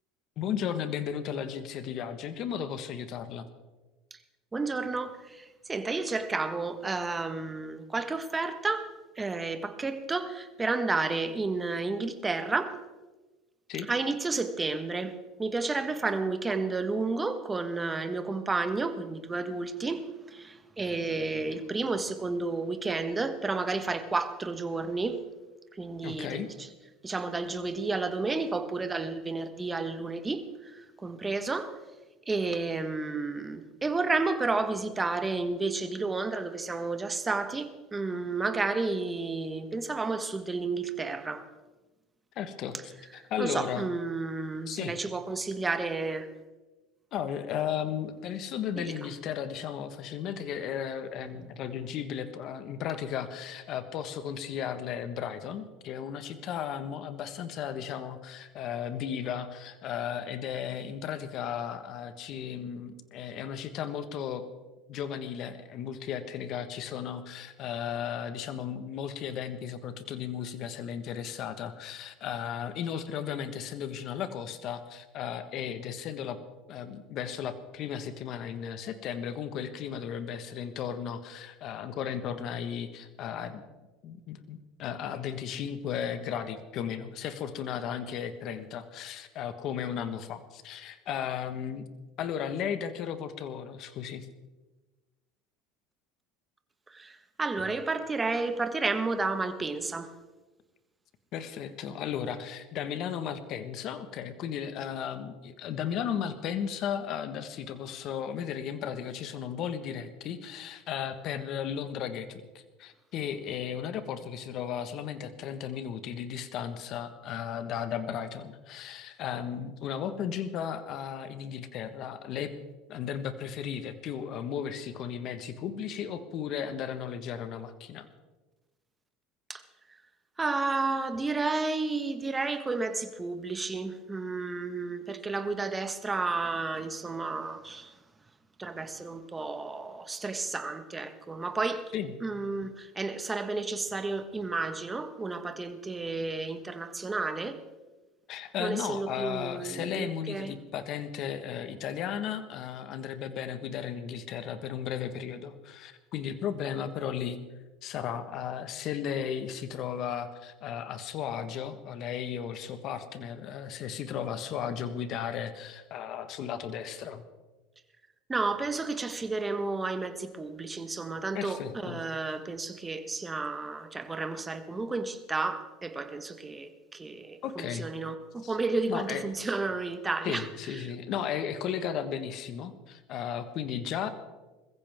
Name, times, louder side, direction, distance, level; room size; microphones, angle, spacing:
voice 1, 0.4-3.5 13.7-13.9 26.0-26.5 42.3-42.8 43.1-43.9 44.7-45.0 47.1-64.4 64.9-76.4 76.7-83.6 84.0-91.8 92.2-94.3 101.3-122.5 122.9-128.1 141.9-142.1 148.3-157.4 157.8-167.2 171.3-172.0 177.4-177.9 178.4-178.6 178.9-179.2 180.2-184.1, left 8 dB, 55° left, 1.5 m, -35 dB
voice 2, 4.5-12.8 13.9-25.2 25.7-26.7 27.0-31.8 32.3-41.5 43.2-46.3 48.8-48.9 96.9-100.1 129.5-129.6 130.4-138.0 138.6-141.9 142.2-147.6 148.6-150.5 168.3-180.5 180.8-180.9, right 3 dB, 15° right, 1.5 m, -32 dB
21.0 x 15.0 x 3.7 m
supercardioid pair, 105°, 0 cm